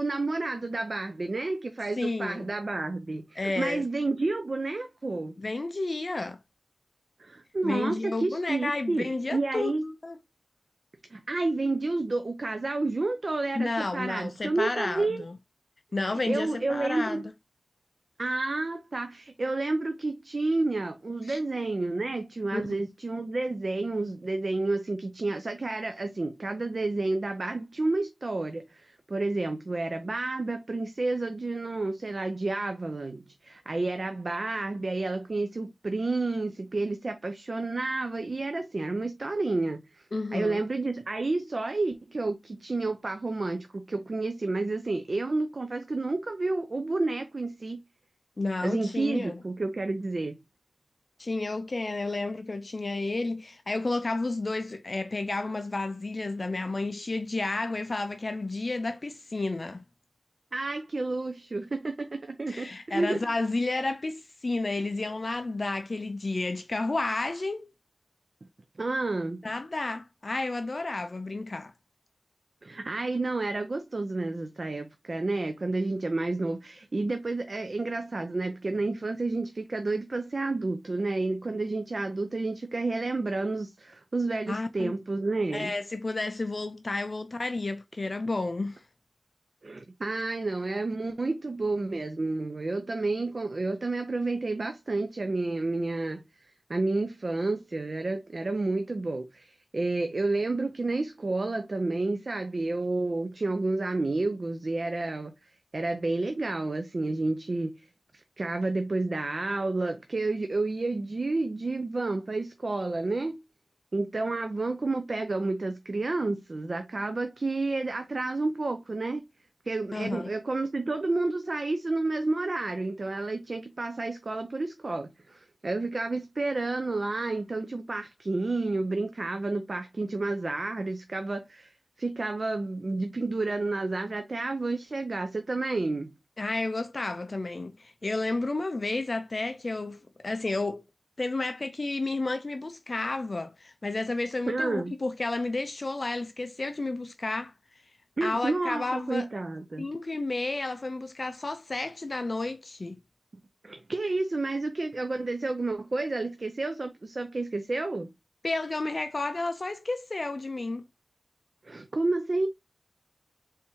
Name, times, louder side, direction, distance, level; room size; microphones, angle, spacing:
voice 1, 0.0-5.3 7.2-9.8 11.1-15.2 16.1-17.2 18.2-40.0 40.3-47.8 48.6-50.4 60.5-63.2 68.8-69.4 72.6-85.7 89.6-96.2 96.7-105.3 105.7-107.9 108.4-113.4 113.9-119.2 119.7-131.7 132.0-136.1 144.5-144.9 148.2-149.9 153.6-158.1 161.6-162.5, right 2 dB, 55° right, 0.5 m, -30 dB
voice 2, 2.0-2.6 3.4-3.8 5.4-6.4 7.6-10.2 13.6-15.4 15.9-17.2 21.2-21.4 22.5-22.7 40.1-40.6 48.4-49.4 51.2-59.8 62.5-67.7 69.4-71.7 84.5-84.9 85.5-88.8 119.9-120.3 136.4-140.8 141.2-147.5 148.2-149.3 149.8-153.0 158.4-160.8, left 2 dB, 50° left, 0.4 m, -31 dB
4.5 x 3.5 x 2.7 m
wide cardioid pair, 80°, 0 cm